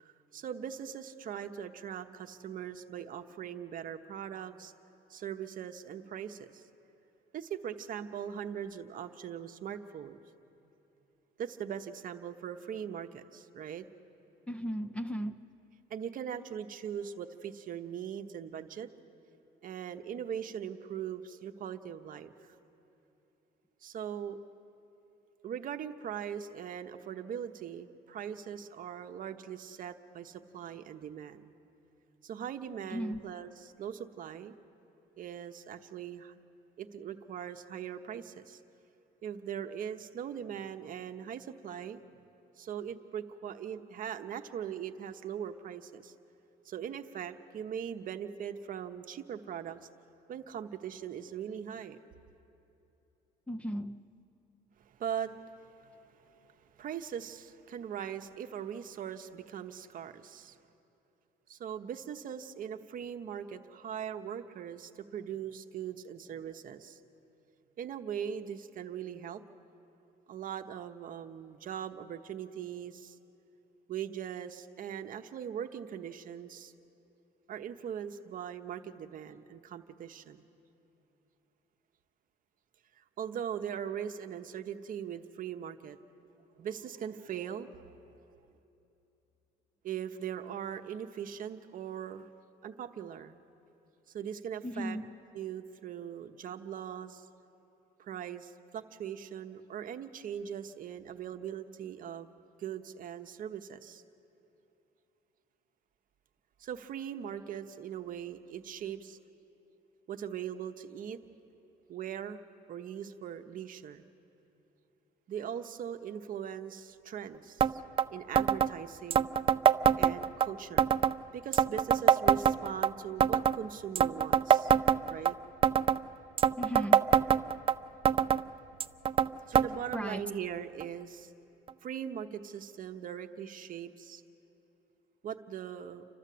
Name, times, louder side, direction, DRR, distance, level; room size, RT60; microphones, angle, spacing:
voice 1, 0.0-4.7 5.1-6.7 7.3-10.2 11.4-13.9 15.9-18.9 19.6-22.5 23.8-24.4 25.4-31.5 32.2-34.5 35.2-36.4 36.8-38.6 39.2-42.0 42.6-46.1 46.6-49.9 50.3-52.0 54.8-60.6 61.5-67.0 67.8-69.4 70.3-73.2 73.9-76.7 77.5-80.5 83.0-86.0 86.6-87.9 89.8-92.3 92.6-93.4 94.1-95.0 95.3-97.3 98.0-102.3 102.6-104.0 106.6-109.2 110.1-111.2 111.9-112.4 112.7-114.0 115.3-117.8 118.1-119.3 120.0-120.9 121.3-124.7 125.1-125.4 129.5-131.3 131.8-134.2 135.2-136.0, right 9 dB, 55° right, 7 dB, 1.0 m, -40 dB
voice 2, 14.5-15.4 32.9-33.2 53.5-54.0 94.6-95.1 126.6-127.0 129.9-130.2, equal, 5° left, 9 dB, 0.7 m, -35 dB
sound 1, 117.6-117.7 118.0-118.1 118.4-118.7 119.1-120.5 120.8-121.2 121.5-122.9 123.2-123.6 124.0-125.3 125.6-126.0 126.4-127.7 128.1-128.4 128.8-129.3 129.6-129.7 129.9-130.0 130.8-130.9 131.7-131.8, right 8 dB, 35° right, 0.5 m, -24 dB
29.5 x 12.5 x 8.5 m, 2.9 s
cardioid pair, 110°, 17 cm